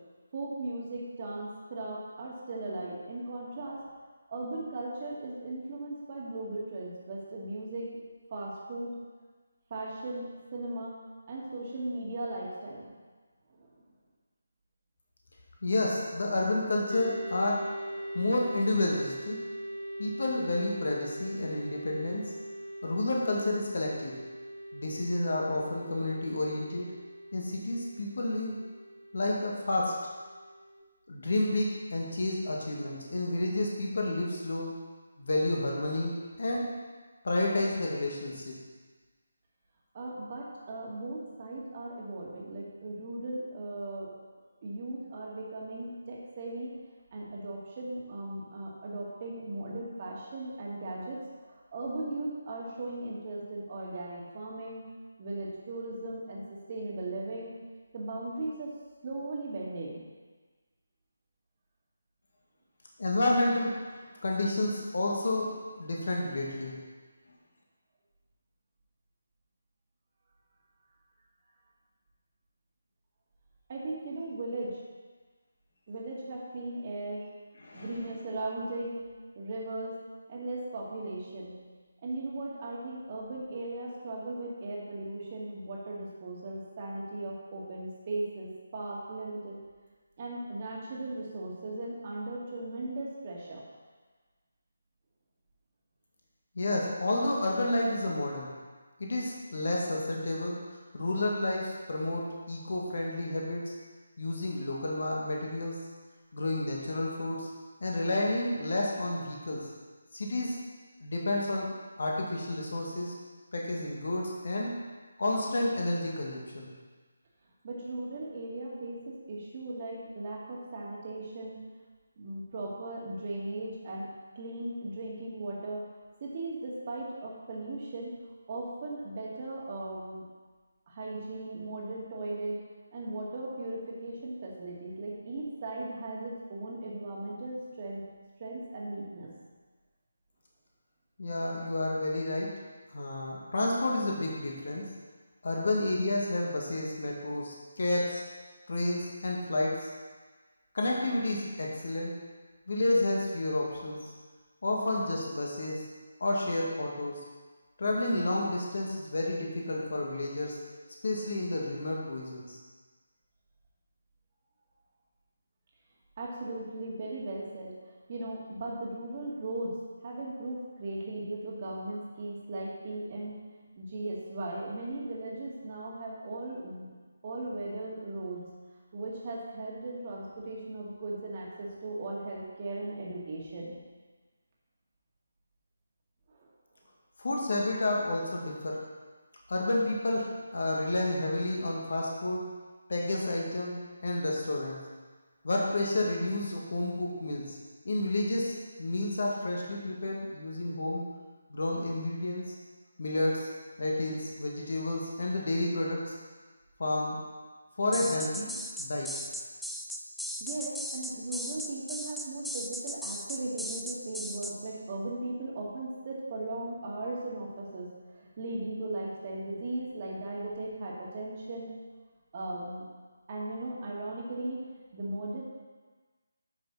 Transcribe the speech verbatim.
Folk music, dance, craft are still alive. In contrast, urban culture is influenced by global trends, Western music, fast food, fashion, cinema, and social media lifestyle. Yes, the urban culture are more individualistic. People value privacy and independence. Rural culture is collective. Decisions are often community oriented. In cities, people live like a fast, dream big, and chase achievements. In villages, people live slow, value harmony, and prioritize the relationship. Uh, but uh, both sides are evolving. Like rural uh, youth are becoming tech savvy and adoption, um, uh, adopting modern fashion and gadgets. Urban youth are showing interest in organic farming, village tourism, and sustainable living. The boundaries are slowly bending. Environmental conditions also different greatly. I think you know village village have clean air, greener surrounding, rivers, and less population. And you know what? I think urban areas struggle with air pollution, water disposal, sanity of open spaces, park limited, and natural resources, and under tremendous pressure. Yes, although urban life is a modern, it is less sustainable. Rural life promote eco-friendly habits using local ma- materials, growing natural foods, and relying less on vehicles. Cities depends on artificial resources, packaging goods, and constant energy consumption. But rural area faces issue like lack of sanitation, mm, proper drainage, and clean drinking water. Cities, despite of pollution, often better um, hygiene, modern toilet, and water purification facilities. Like each side has its own environmental strength, strengths and weakness. Yeah, you are very right. Uh, transport is a big difference. Urban areas have buses, metros, cabs, trains, and flights. Connectivity is excellent. Village has fewer options, often just buses or shared autos. Traveling long distance is very difficult for villagers, especially in the remote regions. Absolutely, very well said. You know, but the rural roads have improved greatly due to government schemes like P M G S Y. Many villages now have all all weather roads, which has helped in transportation of goods and access to all healthcare and education. Food habits are also differ. Urban people uh, rely heavily on fast food, packaged items, and restaurants. Work pressure reduces home cooked meals. In villages, meals are freshly prepared using home grown ingredients, millets, lentils, vegetables, and the dairy products farm for a healthy diet. Yes, and rural people have more physical activity due to field work. Like urban people often sit for long hours in offices, leading to lifestyle disease like diabetic, hypertension. Um, and you know, ironically, the modern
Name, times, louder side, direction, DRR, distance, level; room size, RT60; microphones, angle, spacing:
voice 1, 0.3-3.8 4.3-7.9 8.3-8.9 9.7-10.9 11.3-12.9 13.6-13.7 39.9-44.1 44.6-46.7 47.1-51.2 51.5-54.9 55.2-56.4 56.7-57.5 57.9-58.7 59.0-60.0 73.7-74.8 75.9-77.2 77.7-79.1 79.4-79.9 80.3-81.5 82.0-89.6 90.2-93.6 117.6-121.6 122.2-124.1 124.4-125.8 126.2-128.1 128.5-130.2 130.9-132.6 132.9-138.0 138.4-139.3 166.2-167.7 168.1-173.4 173.8-176.9 177.2-178.4 178.9-183.7 186.3-186.5 210.4-217.9 218.1-221.7 222.3-222.9 223.3-224.6 224.9-225.4, right 2 dB, 35° right, -4 dB, 2.3 m, -37 dB
voice 2, 15.6-17.7 18.1-19.4 20.0-22.3 22.8-24.2 24.7-27.0 27.3-28.6 29.1-30.1 31.1-34.8 35.2-36.8 37.2-38.5 63.0-63.9 64.2-66.8 77.6-77.9 96.6-98.5 99.0-103.8 104.2-105.9 106.3-107.5 107.8-109.7 110.1-110.6 111.0-113.1 113.5-114.7 115.2-116.7 141.2-142.6 142.9-144.9 145.4-148.3 148.7-149.9 150.7-152.2 152.7-154.1 154.6-155.9 156.2-157.2 157.8-160.6 161.0-162.6 187.2-188.8 189.5-192.5 192.9-194.9 195.4-197.6 197.8-201.1 201.5-202.5 203.0-206.2 206.8-207.3 207.8-209.2, left 2 dB, 55° left, -2 dB, 2.0 m, -30 dB
sound 1, 16.9-30.8, right 1 dB, 20° left, 1.4 m, -42 dB
sound 2, 207.9-214.5, equal, ahead, 0.4 m, -37 dB
11.0 x 6.2 x 4.2 m, 1.4 s
figure-of-eight pair, 155°, 0 cm